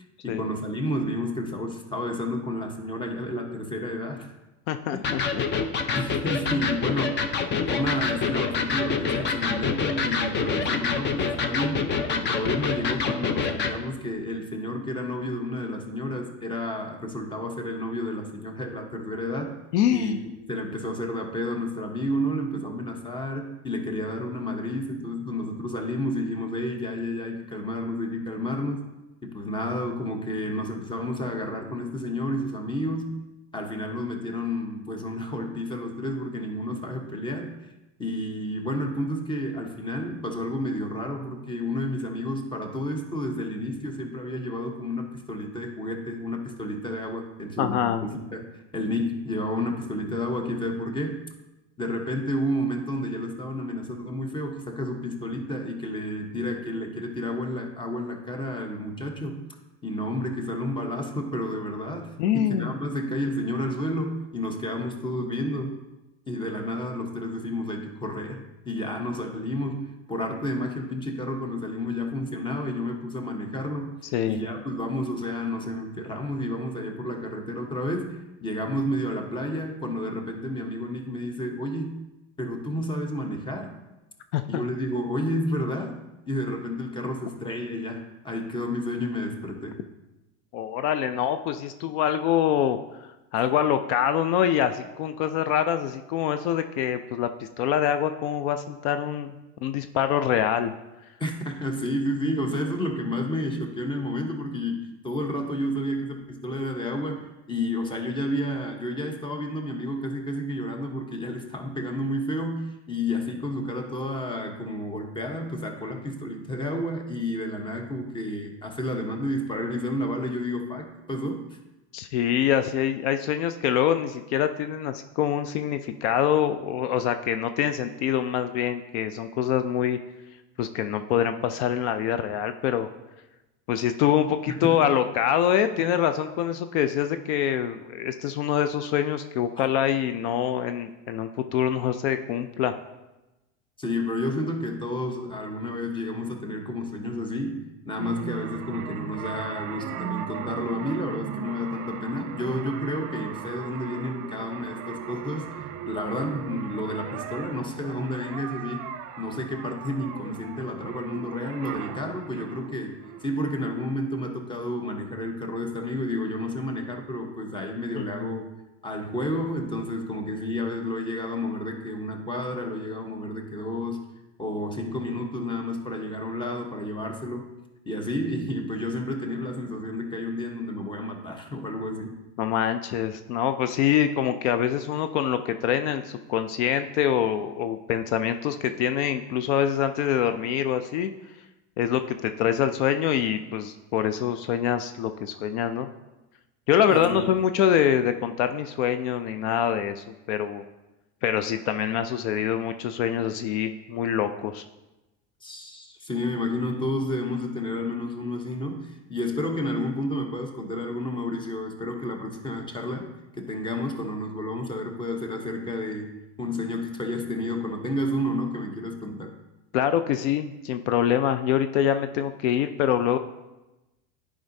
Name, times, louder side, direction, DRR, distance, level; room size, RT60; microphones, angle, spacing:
voice 1, 0.2-4.3 4.9-5.0 5.9-7.3 7.7-19.5 19.9-20.1 20.5-28.9 29.2-33.2 33.5-37.6 38.0-51.2 51.8-59.4 59.8-65.8 66.3-82.1 82.4-83.7 84.5-86.0 86.3-89.8 101.2-121.4 134.5-134.9 143.8-158.9 159.2-168.5 168.8-174.1 174.4-177.6 177.9-182.2 196.9-197.3 205.4-213.1 213.3-219.3, left 1 dB, 15° left, 4 dB, 1.0 m, -31 dB
voice 2, 4.7-5.4 19.7-20.2 47.6-48.0 62.2-62.8 74.1-74.4 84.3-84.6 90.5-92.8 93.3-99.3 99.6-100.7 121.9-130.0 130.6-132.9 133.7-142.7 167.9-168.4 182.4-191.1 191.8-195.9 196.7-200.6 201.2-204.6 219.7-223.2, left 10 dB, 70° left, 10 dB, 0.5 m, -25 dB
Electric guitar, 5.0-13.8, left 5 dB, 30° left, 0.6 m, -27 dB
sound 1, 148.0-163.6, right 10 dB, 55° right, 0.6 m, -37 dB
10.5 x 5.0 x 2.7 m, 1.0 s
supercardioid pair, 105°, 35 cm